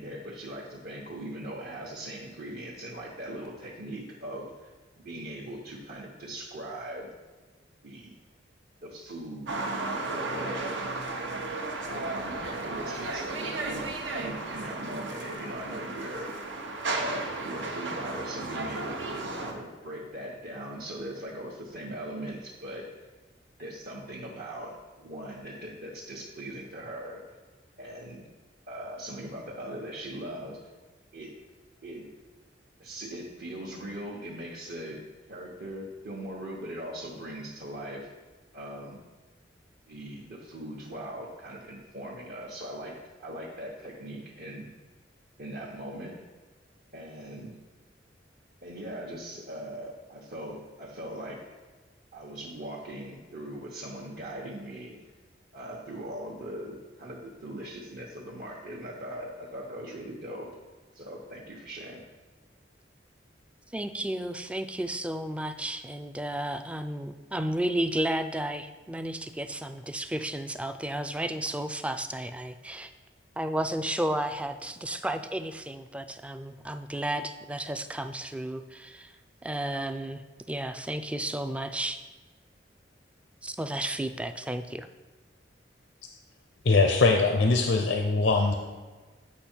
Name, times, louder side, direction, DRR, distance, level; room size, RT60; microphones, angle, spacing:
voice 1, 0.0-7.1 7.8-8.2 8.8-9.6 10.1-10.8 11.9-16.4 16.9-22.9 23.6-27.3 27.8-28.3 28.7-30.6 31.1-31.3 31.8-32.1 32.8-38.1 38.5-39.1 39.9-44.7 45.4-46.2 46.9-47.6 48.6-51.6 52.1-55.0 55.5-60.5 60.9-62.0, right 1 dB, 60° right, -3 dB, 1.0 m, -40 dB
sound 1, 9.5-19.5, right 2 dB, 85° right, 1.0 m, -34 dB
voice 2, 63.7-72.9 73.4-79.1 79.4-82.0 83.4-84.9, right 1 dB, 5° right, 9 dB, 0.3 m, -33 dB
voice 3, 86.6-88.5, left 3 dB, 80° left, 4 dB, 0.6 m, -22 dB
8.5 x 5.6 x 4.4 m, 1.3 s
head